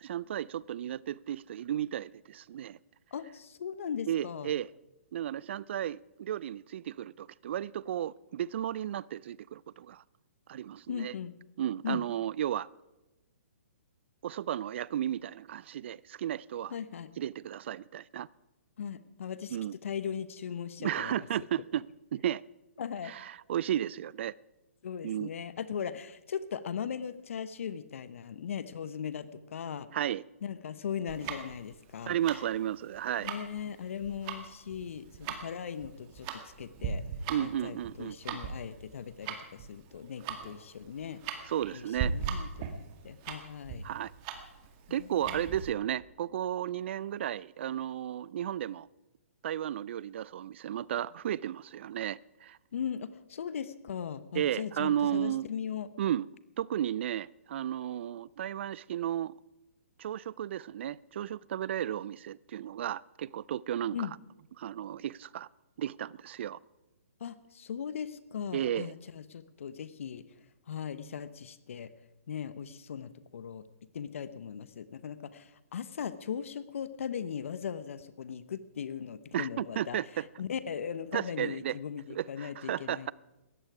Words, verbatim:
シャンタイちょっと苦手っていう人いるみたいでですね。あ、そうなんですか。ええ、だからシャンタイ料理についてくるときって割とこう別盛りになってついてくることがありますね。うん、うんうん、あの要はお蕎麦の薬味みたいな感じで好きな人は入れてくださいみたいな。はいはい、あ、私きっと大量に注文しちゃうと思います。うん、ね、はい、美味しいですよね。そうですね、うん、あとほらちょっと甘めのチャーシューみたいなね、腸詰めだとか、はい、なんかそういうのあるじゃないですか。ありますあります、はい、ね、あれも美味しい。その辛いのとちょっとつけて野菜と一緒にあえて食べたりとかすると、ネギと一緒にね。そうですね、はい、はい、結構あれですよね、ここにねんぐらいあの日本でも台湾の料理出すお店また増えてますよね。うん、あ、そうですか。で、じゃあちょっと探してみよう。うん、特にね、あの台湾式の朝食ですね、朝食食べられるお店っていうのが結構東京なんか、うん、あのいくつかできたんですよ。あ、そうですか。えー、あ、じゃあちょっとぜひ、はい、リサーチしてね、美味しそうなところ行ってみたいと思います。なかなか朝朝食を食べにわざわざそこに行くっていうのってもまたね、あのかなりの意気込みで行かないといけない。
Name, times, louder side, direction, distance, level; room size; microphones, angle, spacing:
voice 1, 0.0-2.8 4.1-4.7 5.1-10.0 10.5-11.1 11.6-12.7 14.2-16.7 17.2-18.3 19.5-19.8 20.8-22.4 23.0-24.3 25.0-25.3 29.9-30.2 32.1-33.3 37.3-38.4 41.5-42.2 43.8-44.1 44.9-48.9 49.4-52.6 54.3-55.5 56.0-56.3 56.6-59.3 60.0-64.1 64.6-65.5 65.8-66.6 68.5-68.9 79.3-80.3 81.1-81.7 82.1-83.1, right 11 dB, 55° right, 0.4 m, -34 dB
voice 2, 3.1-4.5 10.9-11.3 11.8-12.0 16.7-17.1 18.8-21.3 22.8-23.1 24.8-29.9 30.4-32.2 33.2-37.0 37.4-41.2 41.7-43.8 44.9-45.5 52.7-55.9 63.9-64.1 67.2-70.2 70.7-71.9 72.3-73.7 73.9-80.0 80.4-83.1, left 7 dB, 65° left, 1.1 m, -38 dB
Tick-tock, 31.1-45.7, right 6 dB, 35° right, 2.1 m, -39 dB
18.0 x 14.0 x 4.9 m
hypercardioid pair, 135°, 8 cm